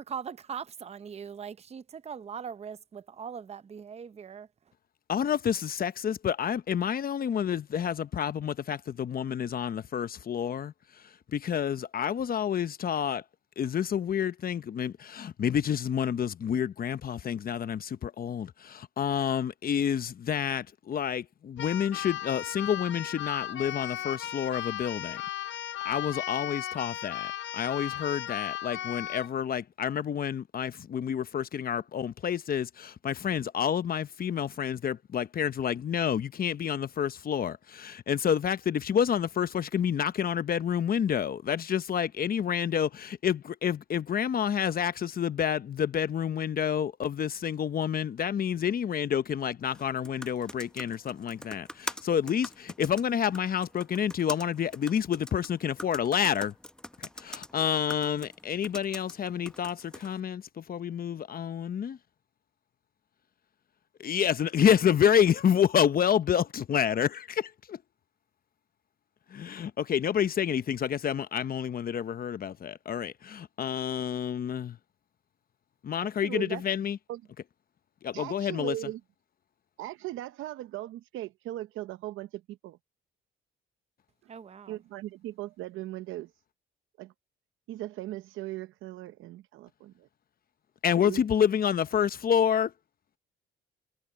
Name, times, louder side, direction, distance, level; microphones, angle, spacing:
voice 1, 0.0-4.5 84.3-84.8, right 7 dB, 30° right, 0.6 m, -40 dB
voice 2, 5.1-10.7 11.3-13.2 13.6-25.2 25.8-27.3 27.5-56.5 57.2-62.0 64.0-67.8 69.3-74.8 75.8-77.0 78.0-78.7 90.8-92.7, left 8 dB, 50° left, 0.9 m, -29 dB
Keyboard (musical), 21.6-29.3, left 12 dB, 70° left, 1.2 m, -36 dB
sound 1, 49.6-60.2, left 1 dB, 5° left, 0.8 m, -44 dB
voice 3, 76.0-76.6 77.1-77.2 78.1-79.0 79.8-82.8 84.7-86.3 87.0-87.1 87.7-90.1 91.0-91.2, right 15 dB, 90° right, 0.8 m, -38 dB
cardioid pair, 90°, 20 cm